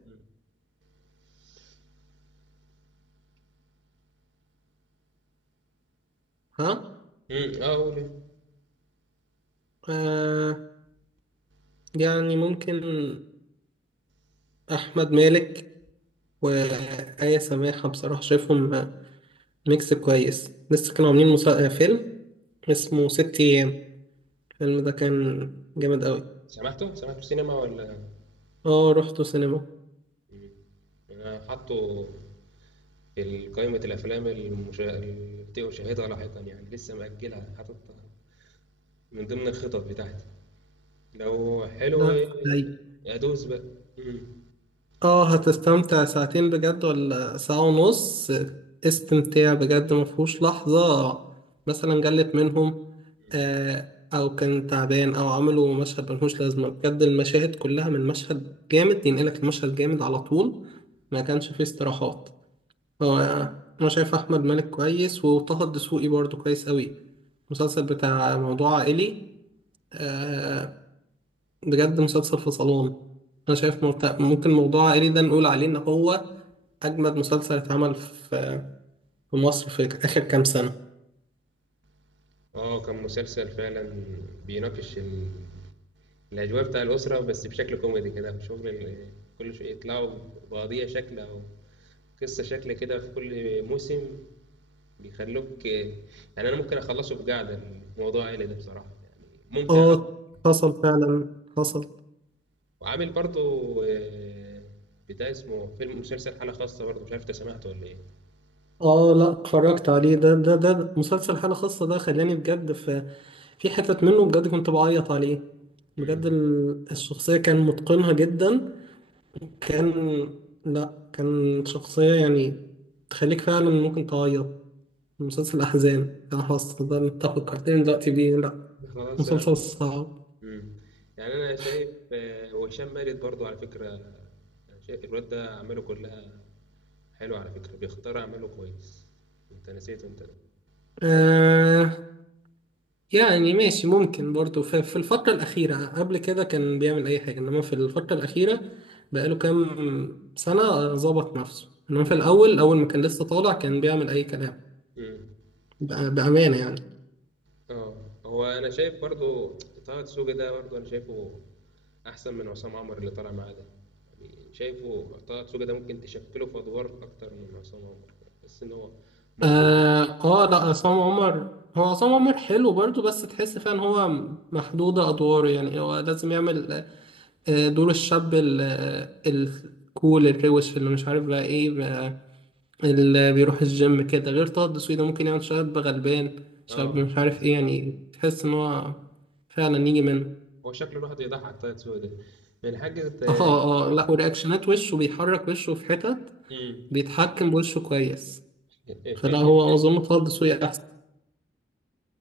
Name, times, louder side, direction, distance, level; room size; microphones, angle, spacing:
voice 1, 7.3-8.1 26.6-28.0 30.3-30.5 31.1-32.2 33.2-37.5 39.1-40.1 41.1-42.7 43.1-43.6 44.0-44.3 82.5-85.6 86.3-89.1 89.4-90.2 90.5-91.5 92.2-94.2 95.0-96.0 96.4-98.8 99.5-99.9 102.8-104.7 105.2-108.0 116.0-116.2 128.9-129.5 130.4-130.7 131.2-134.1 134.9-136.3 137.2-137.5 137.8-138.7 139.7-140.2 152.1-152.2 155.0-155.2 157.7-158.0 158.2-159.5 159.9-161.4 162.1-163.5 164.6-166.9 167.2-168.0 168.6-168.9 169.4-169.7 186.7-187.0 190.6-192.1 192.6-193.5 196.5-196.8 198.9-199.4, right 2 dB, 90° right, 1.7 m, -31 dB
voice 2, 9.9-10.6 11.9-13.2 14.7-15.5 16.4-18.9 19.7-22.1 22.7-23.8 24.6-26.2 28.6-29.6 42.0-42.2 42.4-42.7 45.0-48.5 48.8-51.2 51.7-52.8 53.3-53.9 54.1-60.5 61.1-62.2 63.0-63.5 63.8-66.9 67.5-69.2 69.9-70.7 71.6-73.0 73.5-76.3 76.8-78.7 79.3-80.7 99.7-100.1 100.4-101.3 101.6-101.9 108.8-113.1 113.6-115.4 116.0-118.7 119.4-120.3 120.6-122.6 123.1-124.5 125.2-128.6 129.2-130.1 131.6-131.8 141.0-142.0 143.1-148.6 149.1-154.5 155.8-156.8 169.4-171.5 171.7-176.9 177.5-179.6 180.0-182.2 182.8-186.3 186.7-187.9 188.2-188.9 189.6-190.3 193.3-196.2 196.9-198.4 199.2-200.8, right 1 dB, 30° right, 1.0 m, -22 dB
25.5 x 25.5 x 8.0 m
head